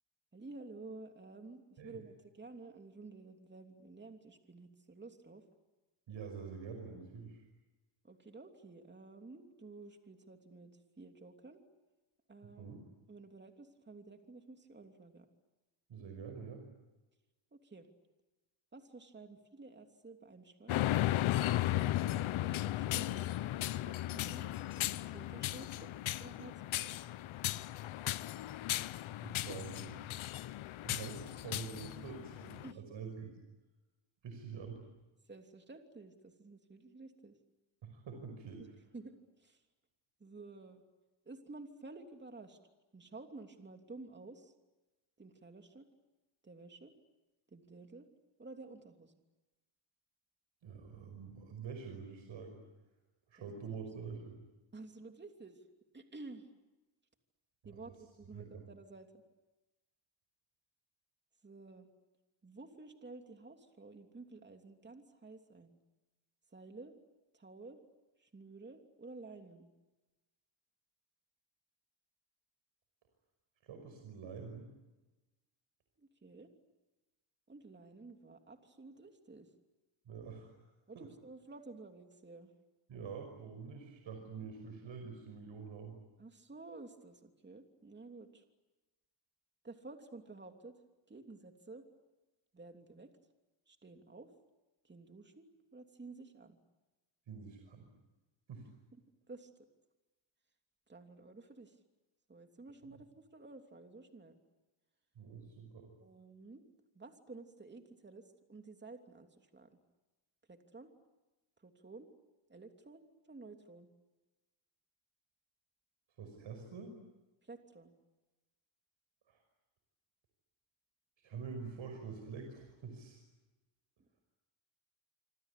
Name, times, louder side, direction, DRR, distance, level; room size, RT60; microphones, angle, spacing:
voice 1, 0.3-5.4 8.0-10.7 11.0-11.6 12.3-12.8 13.1-15.3 17.5-17.9 18.7-21.3 22.4-23.3 23.8-24.5 25.0-25.9 26.2-27.1 32.6-32.8 35.3-37.3 38.6-38.7 38.9-39.6 40.2-40.8 41.2-42.6 42.9-44.5 45.2-45.8 46.4-46.9 47.5-48.1 48.4-49.1 53.4-53.5 54.7-55.6 55.9-56.5 57.6-59.2 61.4-61.9 62.4-65.7 66.5-66.9 67.3-67.8 68.2-69.7 76.0-76.5 77.5-79.5 80.9-82.5 86.2-88.4 89.6-91.8 92.5-93.1 93.7-94.3 94.8-96.6 98.9-99.0 99.3-99.5 100.9-101.8 102.3-104.4 106.0-106.6 106.9-109.7 110.5-110.9 111.6-112.1 112.5-113.9 117.4-117.9, right 3 dB, 20° right, 5 dB, 3.0 m, -52 dB
voice 2, 6.1-7.4 12.4-12.8 15.9-16.7 28.8-30.0 30.8-33.3 34.2-34.8 37.8-38.6 50.6-52.6 53.3-54.4 57.6-57.8 58.3-58.6 73.6-74.7 80.1-80.5 80.9-81.1 82.9-86.0 97.3-97.9 98.5-98.7 102.9-103.0 105.2-105.9 116.2-117.0 119.3-119.4 121.2-123.2, right 5 dB, 70° right, 5 dB, 5.7 m, -46 dB
sound 1, 20.7-32.7, left 14 dB, 80° left, 0.9 m, -36 dB
26.5 x 26.5 x 8.4 m, 1.1 s
cardioid pair, 115°, 47 cm